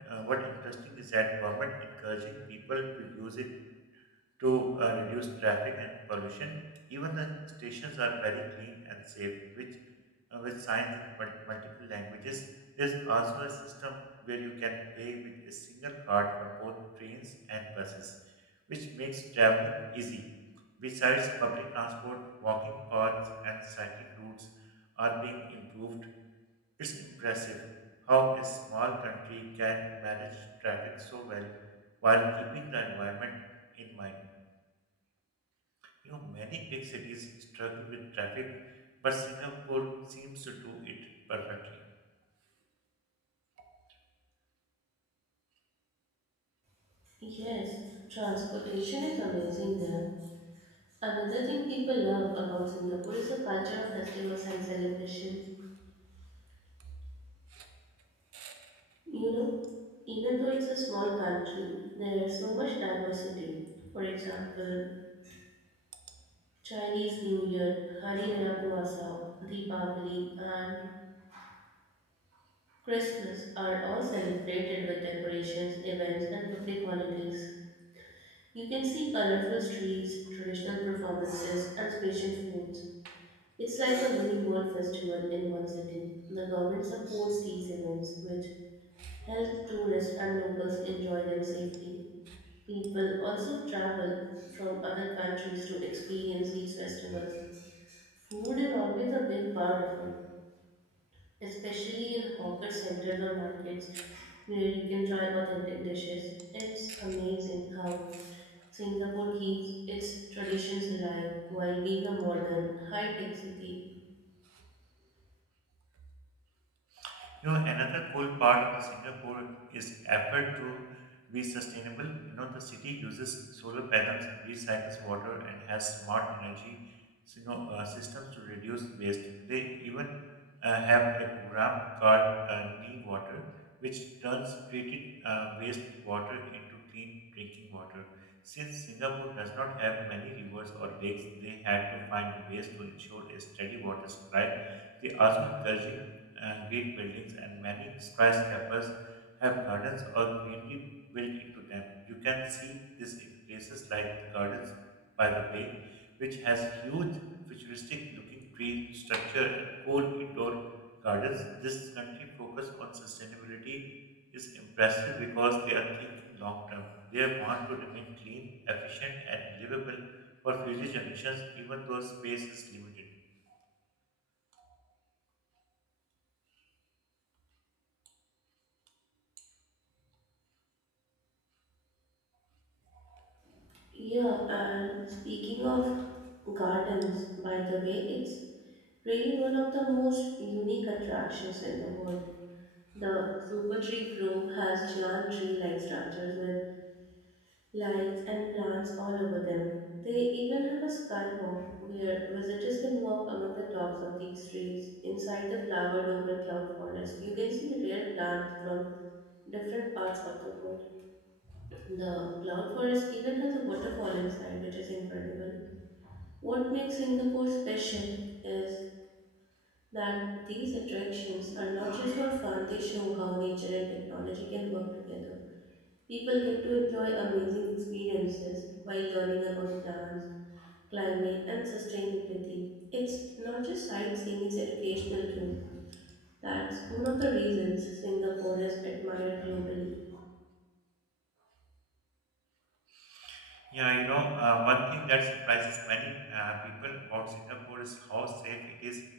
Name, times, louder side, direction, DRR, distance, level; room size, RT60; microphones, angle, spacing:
voice 1, 0.1-3.5 4.4-6.6 6.9-7.3 7.6-9.7 10.3-12.4 12.8-18.1 18.7-20.2 20.8-24.4 25.0-26.0 26.8-27.6 28.1-31.5 32.0-33.3 33.8-34.2 36.0-37.3 37.5-38.5 39.0-41.0 41.3-41.6 57.5-57.6 58.3-58.5 83.0-83.2 89.0-89.2 92.3-92.4 103.9-104.0 117.0-120.8 121.3-126.8 127.4-130.1 130.6-133.4 133.8-138.1 138.5-146.0 146.4-148.9 149.4-150.8 151.1-154.6 155.2-155.7 156.2-157.2 157.5-160.6 161.0-163.8 164.3-170.0 170.4-173.0 243.1-249.0, right 3 dB, 80° right, 5 dB, 0.4 m, -34 dB
voice 2, 47.2-47.8 48.1-50.1 51.0-55.4 59.1-59.5 60.1-63.6 63.9-64.8 65.2-65.4 66.6-70.9 71.3-71.5 72.8-77.5 77.9-82.7 83.6-88.5 89.3-92.0 92.7-98.0 98.3-100.1 101.4-108.5 108.7-113.8 183.9-186.0 186.4-188.4 189.0-192.2 192.9-196.6 197.7-199.7 200.0-208.9 209.5-210.8 211.5-215.6 216.0-218.1 218.4-218.8 219.9-225.3 226.1-230.2 230.6-235.8 236.4-239.9, right 1 dB, 30° right, -5 dB, 0.7 m, -34 dB
4.9 x 2.1 x 2.8 m, 1.3 s
head